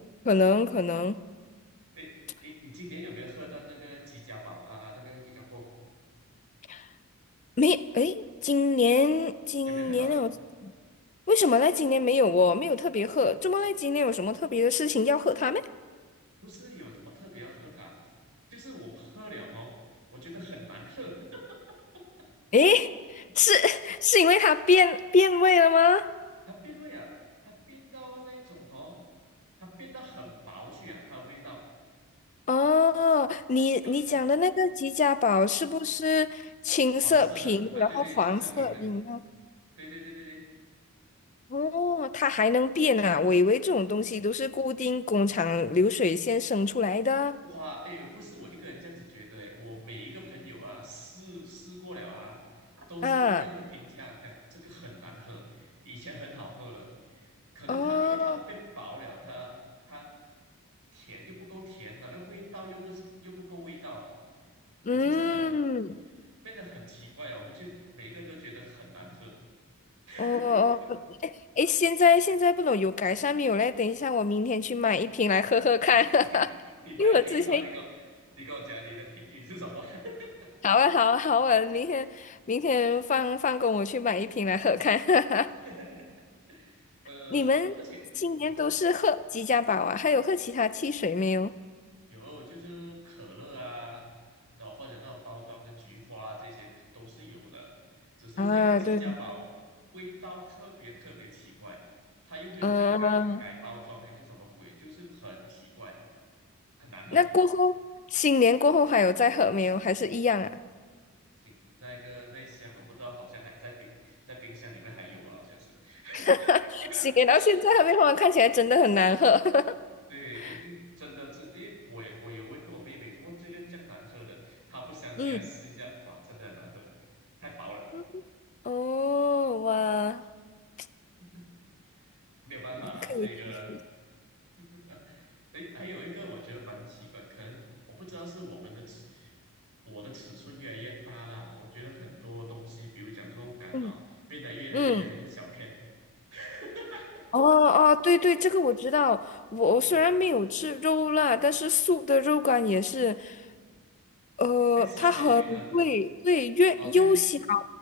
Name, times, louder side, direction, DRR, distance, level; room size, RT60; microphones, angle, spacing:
voice 1, 0.2-1.2 6.7-6.9 7.6-10.3 10.6-10.7 11.3-15.7 22.5-26.1 32.5-39.2 41.5-47.4 53.0-53.4 57.7-58.4 64.8-65.9 70.2-71.0 71.2-76.5 77.0-77.6 80.6-85.5 87.3-87.7 88.2-91.5 98.4-99.1 102.6-103.4 107.1-107.8 108.1-110.6 116.3-116.6 117.2-119.8 125.2-125.4 127.9-128.0 128.6-130.2 133.1-133.3 133.7-133.8 143.7-143.9 144.7-145.0 147.3-153.4 154.4-157.6, left 5 dB, 35° left, 13 dB, 0.4 m, -24 dB
voice 2, 2.4-5.7 9.7-10.1 16.4-17.9 18.5-19.7 20.1-21.6 23.3-23.4 26.5-27.1 27.4-29.0 29.6-31.6 33.8-34.3 36.9-38.9 39.8-40.4 47.4-59.5 59.9-60.4 60.9-64.1 64.9-65.5 66.4-69.4 70.1-70.9 75.9-76.6 76.8-77.8 78.3-80.5 85.6-88.7 92.1-94.0 94.6-99.4 99.9-101.8 102.2-106.0 106.8-107.2 111.4-116.5 116.8-117.5 120.1-127.1 127.4-127.9 131.2-131.5 132.0-132.1 132.4-133.7 134.6-137.6 137.9-139.4 139.8-145.7 146.3-147.2 148.1-148.2 149.8-150.0 154.8-155.7 156.8-157.2, equal, 85° right, 1 dB, 4.0 m, -44 dB
15.0 x 9.8 x 9.4 m, 1.5 s
head